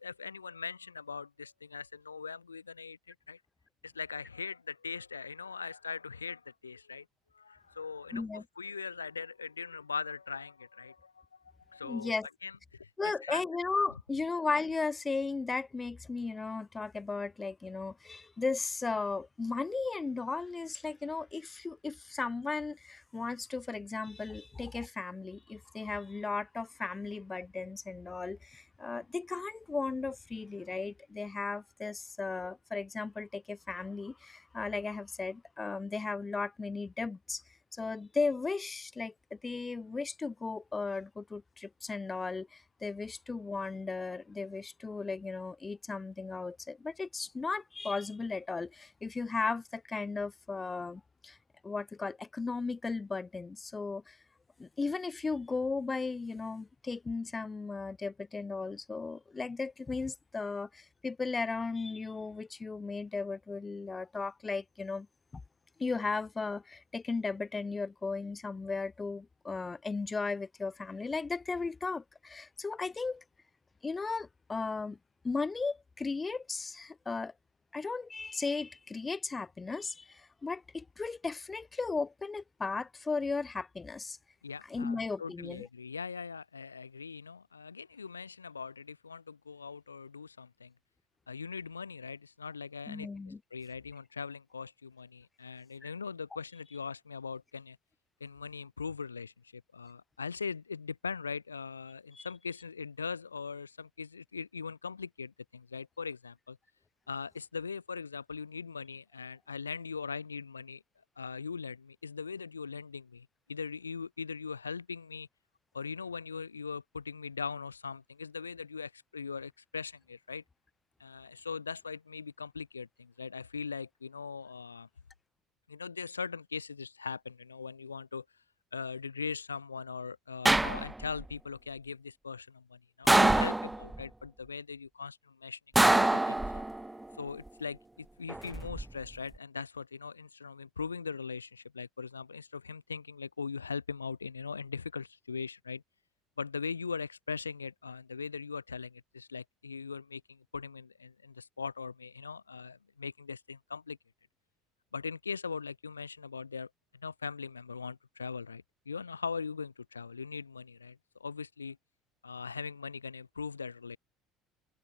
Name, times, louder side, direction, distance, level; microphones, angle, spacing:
voice 1, 0.0-3.4 3.8-7.1 7.3-11.3 11.7-12.1 12.4-13.4 84.4-90.7 91.3-97.8 98.2-106.6 107.1-110.8 111.2-115.3 115.7-120.4 121.0-124.9 125.7-128.2 128.7-135.6 135.9-136.6 137.2-145.8 146.4-154.0 154.9-156.7 157.0-161.8 162.2-164.0, left 5 dB, 80° left, 2.2 m, -40 dB
voice 2, 8.1-8.4 11.8-12.3 13.0-37.4 37.7-51.4 51.6-54.2 54.6-65.1 65.3-65.4 65.8-73.2 73.8-75.0 75.2-77.3 77.7-84.2 84.6-85.7 92.9-93.4 95.8-95.9 102.1-102.3, left 4 dB, 20° left, 4.5 m, -36 dB
sound 1, 130.5-131.2 133.1-134.0 135.8-136.9 138.3-138.8, right 2 dB, 10° right, 0.4 m, -25 dB
figure-of-eight pair, 60°, 0 cm